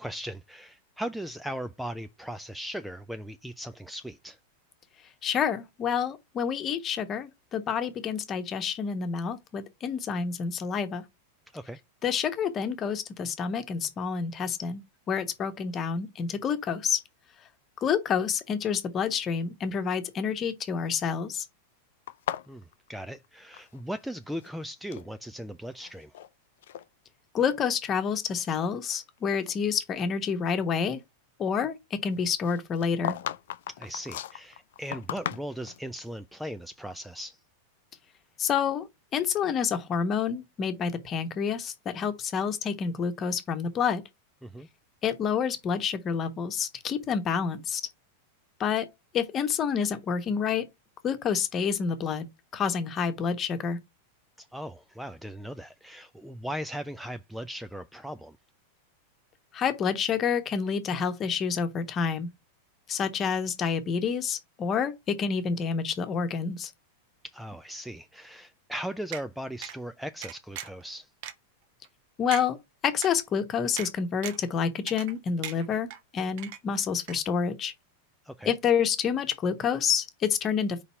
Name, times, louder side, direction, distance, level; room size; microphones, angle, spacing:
voice 1, 0.0-4.4 11.5-11.8 22.5-26.1 33.7-37.4 44.4-44.7 54.4-58.4 67.2-71.1 78.2-78.5, equal, ahead, 0.4 m, -38 dB
voice 2, 5.2-11.0 12.0-17.0 17.8-21.4 27.3-31.0 31.4-33.1 38.4-38.9 39.1-44.0 45.0-47.8 48.6-48.9 49.1-50.7 51.0-52.3 52.5-53.8 59.5-62.3 62.9-66.7 72.2-77.7 78.5-80.8, left 6 dB, 30° left, 1.2 m, -28 dB
sound 1, 22.1-24.1 24.3-25.1 25.7-26.3 26.6-26.9 27.5-27.6 28.2-29.7 30.0-30.1 32.4-35.9, left 11 dB, 55° left, 0.4 m, -37 dB
sound 2, 69.1-69.2 69.6-69.8 70.2-70.8 71.2-71.3 71.8-71.9 72.3-72.5 73.0-73.1 73.8-73.9 74.2-74.5 74.9-75.2 75.4-76.0 76.4-76.8 77.1-77.2, right 11 dB, 50° right, 0.9 m, -38 dB
5.0 x 4.1 x 5.6 m
figure-of-eight pair, 90°, 0 cm